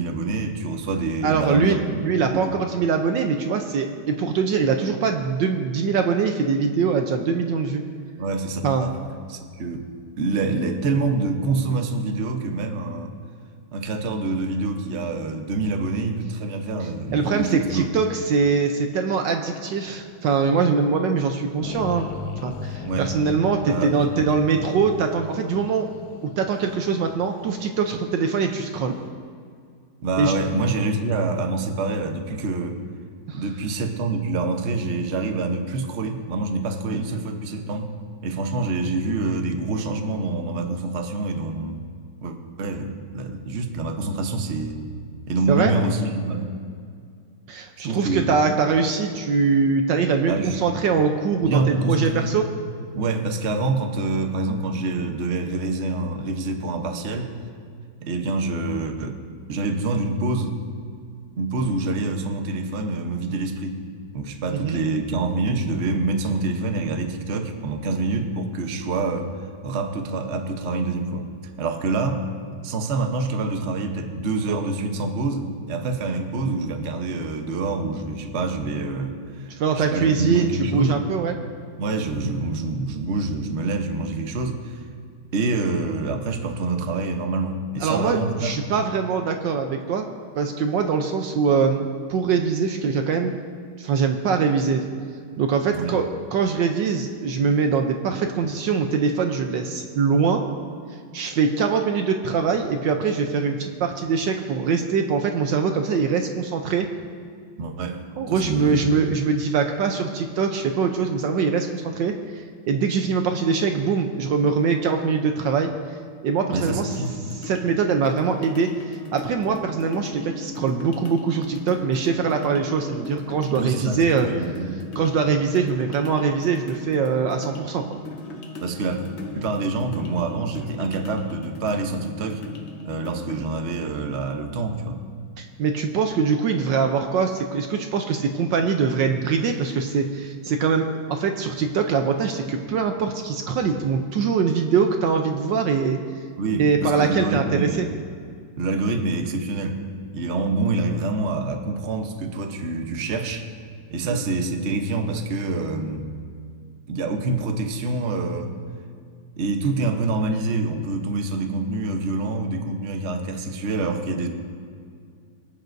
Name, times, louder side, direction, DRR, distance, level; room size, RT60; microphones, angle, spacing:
voice 1, 0.0-2.6 8.2-9.0 9.3-9.9 10.2-13.1 13.7-17.9 22.8-23.2 23.6-24.3 30.0-32.8 33.3-37.9 38.2-41.8 42.2-44.8 45.3-46.5 47.8-48.3 50.3-50.6 51.4-52.3 52.9-57.3 58.0-59.2 59.5-60.5 61.4-63.8 64.1-69.3 69.6-71.3 71.6-72.2 72.6-81.0 81.8-84.8 85.3-88.5 95.7-95.9 107.6-108.0 108.3-108.9 116.5-117.1 123.6-124.8 128.6-129.0 129.3-132.4 132.8-135.0 146.4-147.8 148.6-149.8 150.1-153.5 153.9-156.0 156.9-158.5 159.4-164.3, right 3 dB, 45° right, 5 dB, 0.9 m, -26 dB
voice 2, 1.2-7.8 8.6-8.9 17.1-22.1 22.4-25.9 26.2-28.9 30.2-30.3 33.3-33.4 45.5-45.7 47.5-52.4 64.6-64.8 79.6-81.3 87.8-90.1 90.3-93.4 93.8-94.8 95.4-100.4 101.1-106.9 108.2-116.0 116.2-117.0 117.4-124.3 125.0-127.9 135.4-146.0 146.6-147.9 154.1-154.2, right 5 dB, 70° right, 5 dB, 1.3 m, -23 dB
sound 1, 21.6-28.7, left 5 dB, 70° left, 1.4 m, -38 dB
sound 2, 116.6-133.4, left 2 dB, 45° left, 1.0 m, -38 dB
25.0 x 8.9 x 2.6 m, 2.2 s
omnidirectional pair, 2.2 m